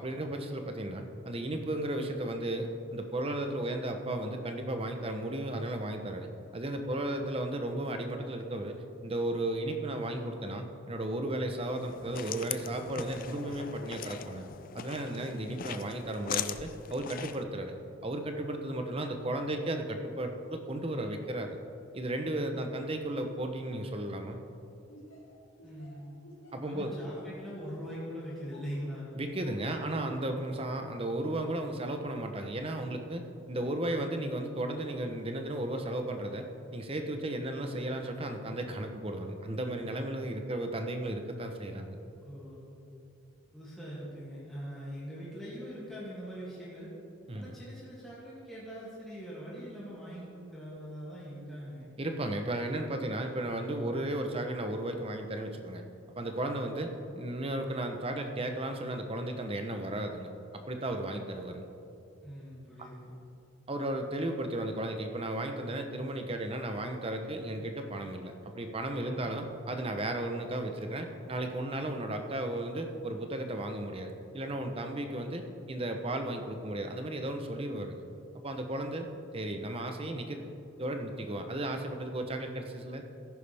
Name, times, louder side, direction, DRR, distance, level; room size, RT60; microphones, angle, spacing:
voice 1, 0.0-8.8 9.0-14.4 14.7-17.8 18.0-21.6 21.9-24.4 26.5-27.0 29.1-42.0 47.3-47.5 52.0-55.8 56.2-61.6 62.8-62.9 63.7-78.1 78.4-79.1 79.3-80.4 80.8-83.0, right 1 dB, 25° right, 5 dB, 0.8 m, -34 dB
sound 1, 11.8-17.4, left 9 dB, 40° left, 0.4 m, -40 dB
Laughter, 24.9-28.8 29.2-29.7, right 1 dB, 75° left, 2.2 m, -52 dB
voice 2, 25.6-26.0 26.6-29.1 42.2-42.8 43.5-46.9 47.3-51.9 62.2-63.1, equal, ahead, -10 dB, 2.3 m, -42 dB
14.0 x 10.5 x 3.4 m, 2.8 s
head